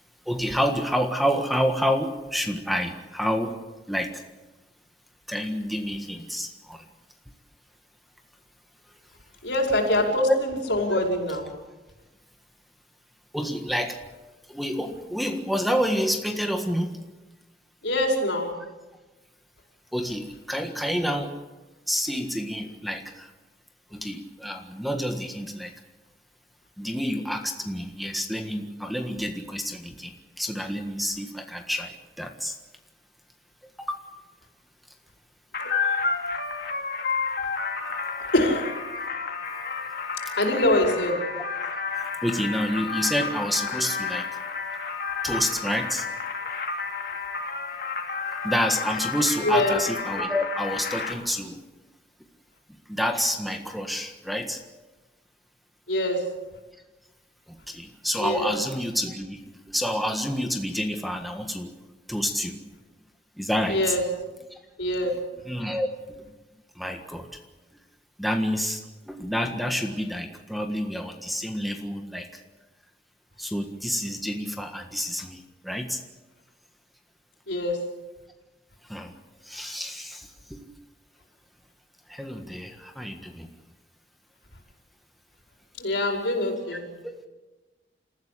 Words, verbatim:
Okay, how do how how how how should I how like can you give me hints on Yes, like you're toasting somebody now. okay like wait oh, wait was that what you expected of me? Yes, now. Okay, can you can you now say it again? Like okay, um not just the hint, like the way you asked me. Yes, let me uh, let me get the question again so that let me see if I can try that. I didn't get what you said. Okay, now you, you said I was supposed to like toast, right? That's I'm supposed to act as Yes. if I, were, I was talking to that's my crush, right? Yes. Okay. So I'll Yes. assume you to be so I'll assume you to be Jennifer and I want to toast you. Is that right? Yes. Yes. My God. That means that that should be like probably we are on the same level, like so this is Jennifer and this is me, right? Yes. Hello there, how are you doing? Yeah, I'm doing okay.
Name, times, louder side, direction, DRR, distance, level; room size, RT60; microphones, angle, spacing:
voice 1, 0.2-3.6 3.9-4.2 5.3-6.8 10.3-10.4 10.9-11.0 13.3-14.0 14.5-17.0 19.9-21.4 21.9-23.3 23.9-25.7 26.8-32.5 33.8-34.0 35.8-36.0 42.2-44.3 45.2-46.0 48.4-51.6 52.9-54.6 57.5-61.7 62.1-62.6 63.4-63.9 64.5-64.6 65.4-66.2 66.7-67.3 68.2-72.4 73.4-76.0 78.8-79.1 79.4-80.7 82.1-83.5 86.7-86.8, equal, ahead, 5 dB, 1.6 m, -28 dB
voice 2, 9.4-11.4 17.8-18.5 38.3-38.6 40.4-41.1 49.4-49.8 55.9-56.2 58.2-58.5 63.7-64.0 64.8-65.1 77.5-77.8 85.8-86.8, left 1 dB, 80° left, 1 dB, 5.1 m, -24 dB
sound 1, 35.5-51.1, left 4 dB, 55° left, 2.7 m, -31 dB
27.0 x 15.0 x 8.4 m, 1.2 s
head